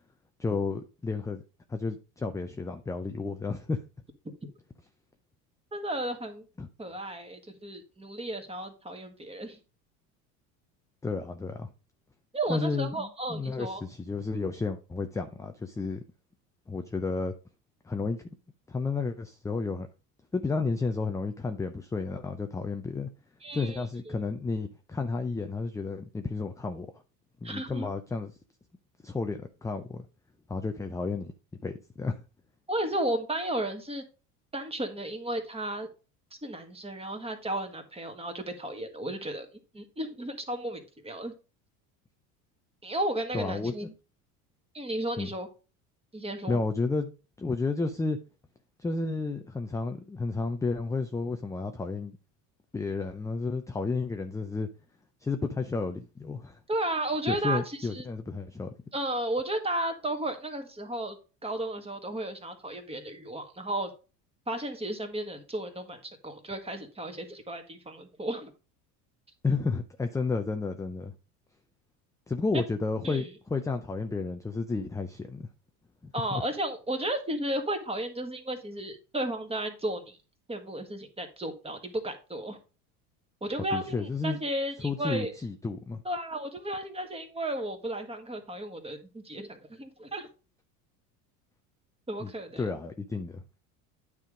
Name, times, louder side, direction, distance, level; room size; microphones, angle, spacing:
voice 1, 0.4-1.4 1.7-3.8 6.6-6.7 11.0-11.7 12.5-16.0 16.7-17.3 17.9-18.2 18.7-19.9 20.3-23.1 23.5-26.9 27.4-28.3 29.0-30.1 30.5-31.3 31.6-32.2 43.3-43.9 45.2-45.3 46.5-47.1 47.4-48.2 48.8-52.2 52.7-54.7 55.2-56.6 57.3-58.7 69.4-71.1 72.3-75.5 76.0-76.4 83.7-84.4 84.8-86.0 92.2-92.3 92.6-93.4, left 3 dB, 10° left, 0.4 m, -32 dB
voice 2, 5.7-6.4 6.8-9.6 12.3-13.8 23.4-24.1 27.4-27.9 32.7-34.0 34.5-35.9 36.4-39.5 39.7-41.3 42.8-43.9 44.7-45.5 46.1-46.6 56.7-58.0 58.9-61.2 61.4-63.9 64.5-68.5 73.0-73.3 76.1-80.2 80.5-82.6 83.4-85.3 86.0-90.3 92.1-92.7, right 1 dB, 15° right, 1.7 m, -34 dB
9.3 x 3.6 x 4.9 m
supercardioid pair, 90°, 44 cm